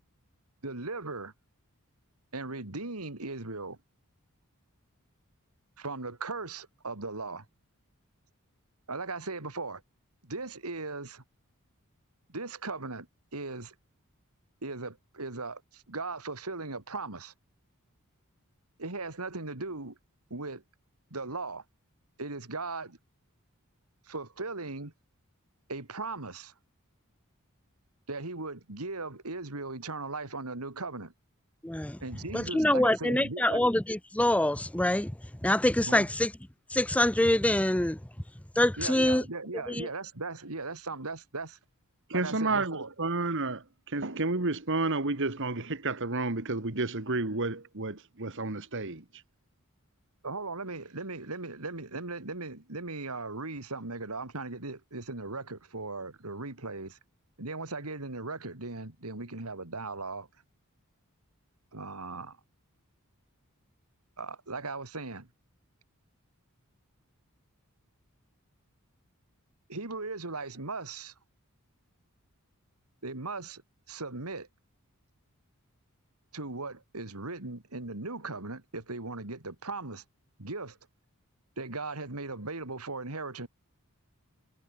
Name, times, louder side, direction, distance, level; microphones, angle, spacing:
voice 1, 0.6-1.3 2.3-3.8 5.8-7.4 8.9-9.8 10.2-11.2 12.3-13.1 13.3-13.7 14.6-17.3 18.8-20.0 20.3-20.6 21.1-21.6 22.2-23.0 24.1-24.9 25.7-26.5 28.1-31.1 32.0-33.7 35.9-36.1 38.8-41.6 42.1-42.9 50.2-57.0 57.4-60.3 61.7-62.4 64.2-65.3 69.7-71.1 73.0-73.6 73.9-74.5 76.3-80.0 80.4-80.8 81.6-83.5, right 3 dB, 80° right, 2.9 m, -38 dB
voice 2, 31.6-32.0 32.3-35.1 35.4-36.3 36.7-38.0 38.6-39.2 39.7-39.9, left 1 dB, 5° left, 0.6 m, -25 dB
voice 3, 42.1-43.6 43.9-49.0, right 3 dB, 60° right, 2.2 m, -31 dB
head